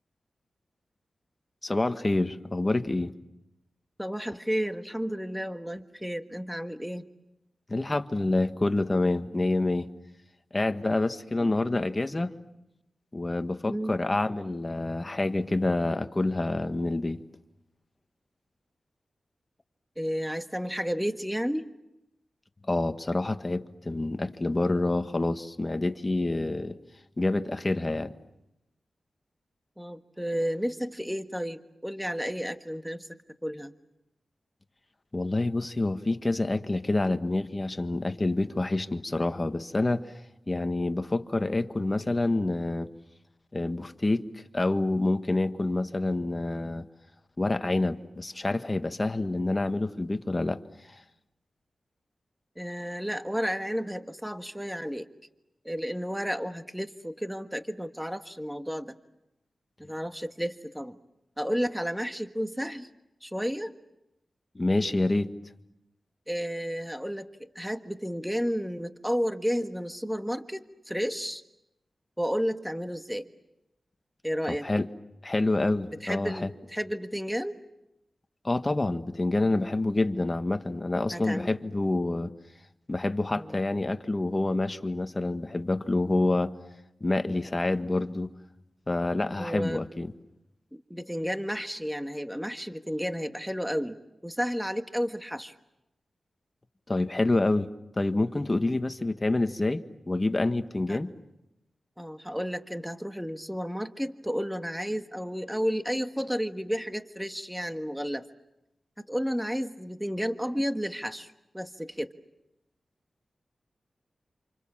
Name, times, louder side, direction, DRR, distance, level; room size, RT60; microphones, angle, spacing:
voice 1, 1.6-3.1 7.7-9.9 10.5-12.3 13.1-17.2 22.7-26.8 27.2-28.1 35.1-40.1 40.5-42.9 43.5-46.9 47.4-50.6 64.5-65.3 74.5-74.9 75.2-76.5 78.4-82.3 82.9-86.6 87.0-88.3 88.9-90.1 96.9-97.7 98.0-101.1, left 2 dB, 30° left, 9 dB, 1.6 m, -27 dB
voice 2, 4.0-7.1 11.4-11.5 13.6-14.0 20.0-21.7 29.8-33.1 33.4-33.7 52.6-55.1 55.6-58.9 59.8-61.0 61.4-62.9 63.2-63.7 66.3-71.4 72.2-73.3 74.2-74.7 76.0-77.6 81.1-81.5 83.3-83.5 89.4-89.8 90.9-94.0 94.2-95.5 100.9-101.0 102.0-108.3 109.0-112.1, equal, 5° right, 8 dB, 1.5 m, -32 dB
28.0 x 28.0 x 7.4 m, 0.89 s
cardioid pair, 55°, 0 cm